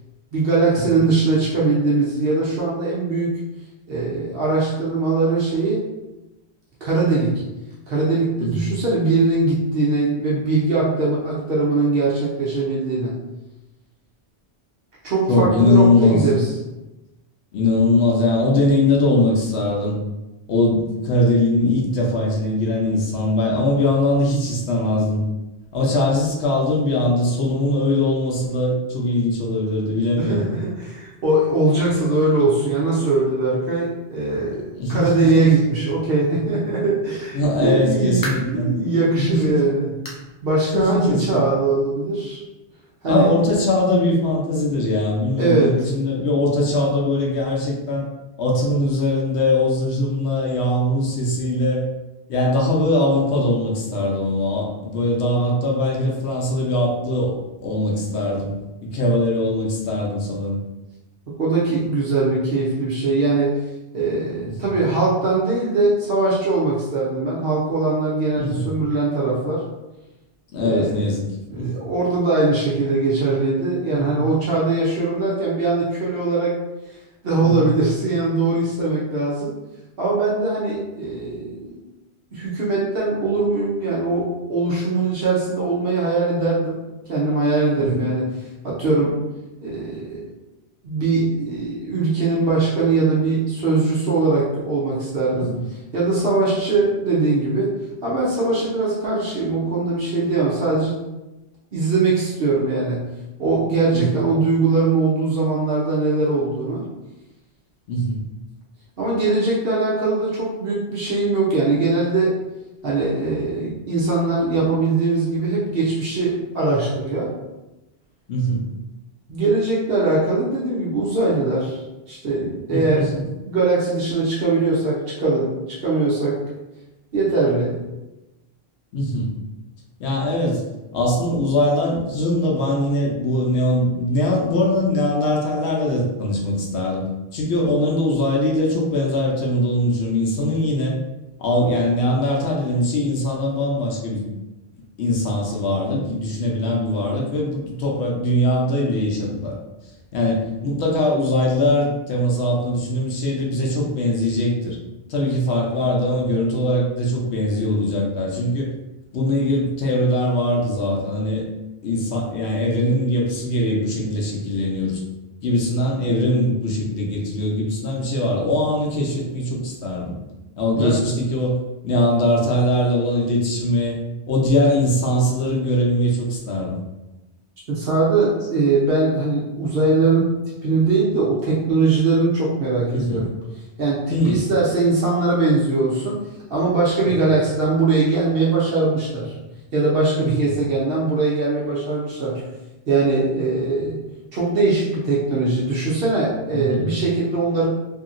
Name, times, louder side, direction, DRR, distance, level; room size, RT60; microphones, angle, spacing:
voice 1, 0.3-3.4 3.9-5.8 6.8-7.4 7.9-13.2 15.0-16.5 30.2-39.9 40.4-42.4 43.0-43.3 45.4-45.9 61.4-63.6 63.9-69.6 70.6-71.0 71.5-76.6 77.2-79.5 80.0-81.8 82.3-86.8 87.1-89.2 89.6-90.2 90.8-101.0 101.7-103.0 103.4-106.9 109.0-112.4 112.8-117.4 119.3-121.8 122.1-123.2 123.4-126.4 127.1-127.8 170.8-171.0 177.7-183.3 183.8-189.3 189.7-192.4 192.9-194.0 194.3-197.7, right 3 dB, 65° right, -6 dB, 0.9 m, -21 dB
voice 2, 15.3-16.2 17.5-20.0 20.5-25.2 25.7-30.5 34.8-35.5 37.3-38.7 39.1-39.6 40.7-41.4 43.1-48.1 48.4-51.8 52.3-57.3 57.6-58.5 58.8-60.6 68.3-68.7 70.5-71.2 71.5-71.7 73.9-74.3 77.4-77.7 87.8-88.1 95.3-95.6 103.9-104.2 107.9-108.2 118.3-118.6 122.7-123.1 128.9-129.3 130.0-130.6 130.9-140.9 141.4-144.2 145.0-149.5 150.1-154.8 155.1-158.7 159.1-161.4 161.8-165.0 165.4-170.2 170.6-171.6 171.8-174.0 174.3-176.8 182.9-183.2 184.1-184.4 190.2-190.5 196.5-196.9, left 1 dB, 80° left, -1 dB, 0.9 m, -21 dB
sound 1, 38.2-38.7 39.2-39.3 40.0-40.3 40.6-40.7 41.2-41.3 42.4-42.5, equal, 35° left, 0.3 m, -33 dB
2.8 x 2.7 x 2.5 m, 1.0 s
omnidirectional pair, 1.1 m